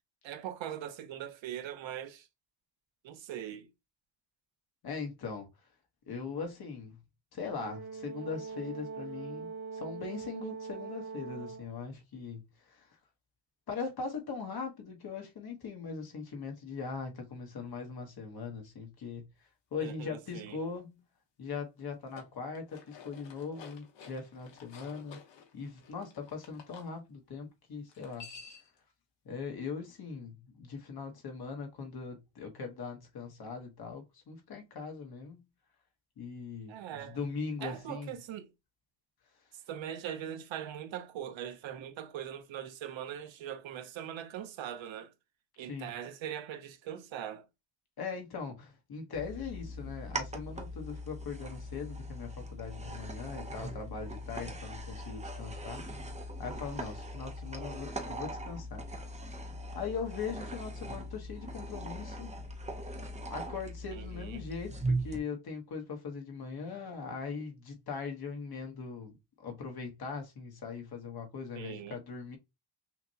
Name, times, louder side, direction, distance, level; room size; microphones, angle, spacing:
voice 1, 0.2-2.3 3.0-3.7 19.8-20.6 36.7-37.2 37.6-38.5 39.7-45.1 45.6-47.5 63.9-64.4 71.5-72.0, right 10 dB, 90° right, 0.7 m, -41 dB
voice 2, 4.8-5.5 6.1-7.0 7.3-12.9 13.7-19.3 19.7-21.0 21.4-25.2 25.5-28.3 29.2-35.4 36.2-38.1 45.6-45.9 48.0-55.8 56.4-59.1 59.7-62.3 63.3-72.4, left 5 dB, 55° left, 1.1 m, -40 dB
Brass instrument, 7.5-11.7, right 4 dB, 55° right, 0.9 m, -42 dB
sound 1, 21.9-26.9 27.9-28.8, left 6 dB, 75° left, 1.1 m, -52 dB
sound 2, 49.1-65.2, right 1 dB, 15° right, 0.6 m, -40 dB
5.8 x 2.1 x 2.7 m
wide cardioid pair, 165°, 44 cm